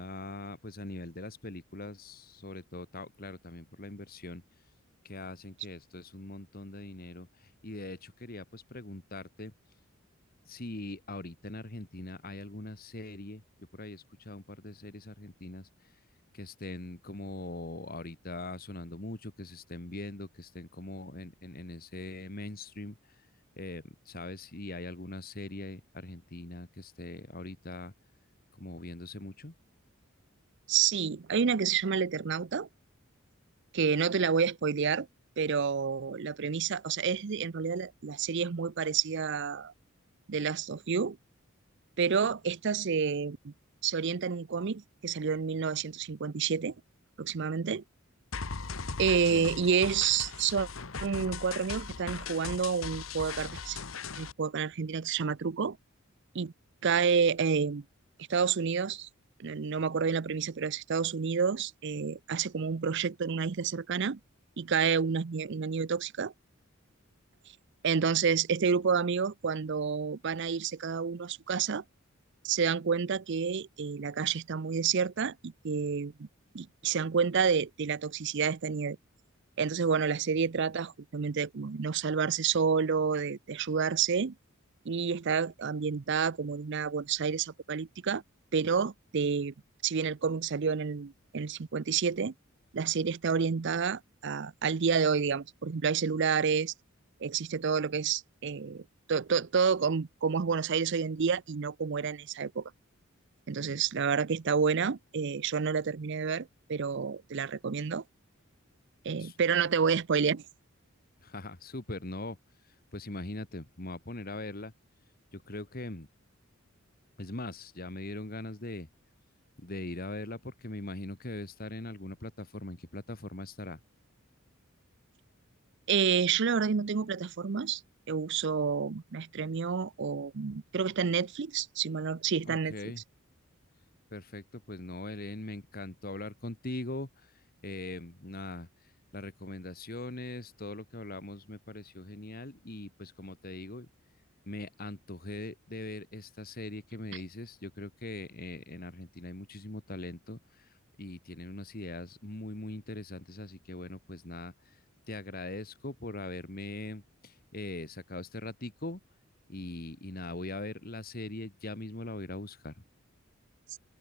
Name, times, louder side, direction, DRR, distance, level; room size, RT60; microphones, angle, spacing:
voice 1, 0.0-4.4 5.0-9.5 10.5-15.7 16.3-23.2 23.6-27.9 28.5-29.5 49.3-49.5 109.2-109.4 111.2-112.4 112.9-114.7 115.3-116.1 117.2-118.9 119.6-123.8 132.5-133.0 134.1-137.3 137.6-138.7 139.1-143.9 144.5-154.8 155.1-159.0 159.5-162.8, left 2 dB, 45° left, 2.2 m, -41 dB
voice 2, 30.7-32.7 33.7-35.1 35.4-39.7 40.3-41.2 42.0-43.5 43.8-46.7 47.2-47.8 49.0-50.7 51.0-53.8 54.2-55.8 56.3-56.5 56.8-57.8 58.3-59.1 59.4-64.2 64.6-66.3 67.8-71.8 72.4-76.3 76.5-79.0 79.6-84.3 84.9-88.2 88.5-89.5 89.8-92.3 92.7-96.7 97.2-98.8 99.1-102.7 103.5-108.0 109.0-110.4 125.9-127.8 128.1-132.7, right 6 dB, 55° right, 0.5 m, -29 dB
sound 1, 48.3-54.3, left 5 dB, 70° left, 1.4 m, -39 dB
open air
head